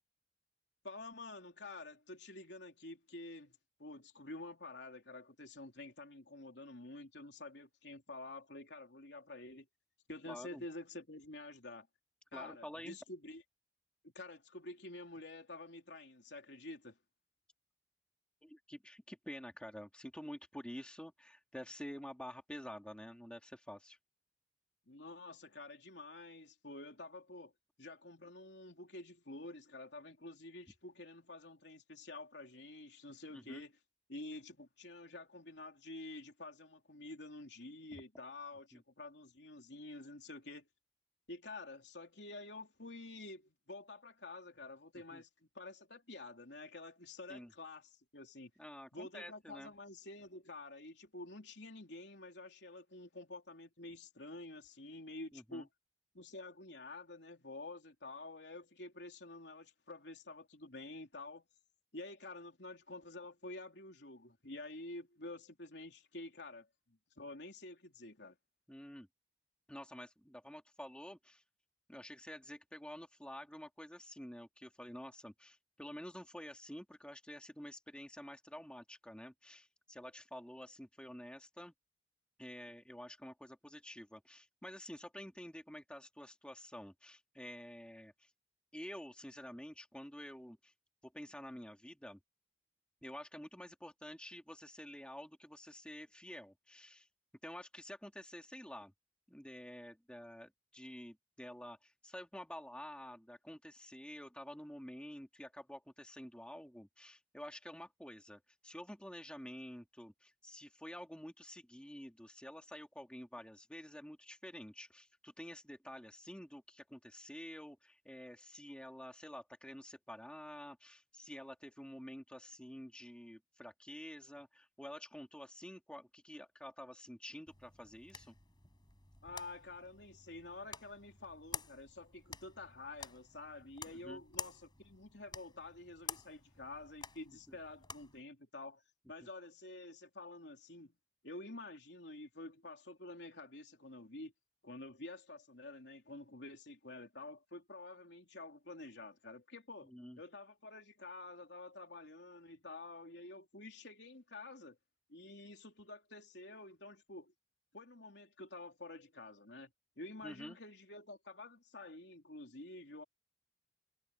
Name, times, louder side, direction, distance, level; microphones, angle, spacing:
voice 1, 0.8-9.7 10.1-11.9 12.3-13.4 14.0-17.0 24.9-27.5 27.8-33.7 34.1-40.7 41.3-45.3 45.5-48.5 48.9-55.7 56.1-61.4 61.9-68.4 129.2-138.8 139.1-140.9 141.2-144.3 144.6-149.9 150.2-154.8 155.1-157.3 157.7-159.7 160.0-163.0, left 2 dB, 70° left, 3.4 m, -49 dB
voice 2, 10.3-10.6 12.3-13.0 18.4-24.0 33.3-33.6 37.9-38.0 38.7-38.8 45.1-45.2 47.3-47.5 48.6-49.7 55.3-55.7 68.7-69.1 69.7-71.4 71.9-81.7 82.4-88.3 88.7-90.7 91.0-92.2 93.0-97.1 97.4-98.9 99.3-128.3 133.9-134.2 149.9-150.2 160.2-160.6, equal, 5° left, 2.4 m, -50 dB
sound 1, 127.5-138.2, left 6 dB, 25° left, 7.8 m, -50 dB
head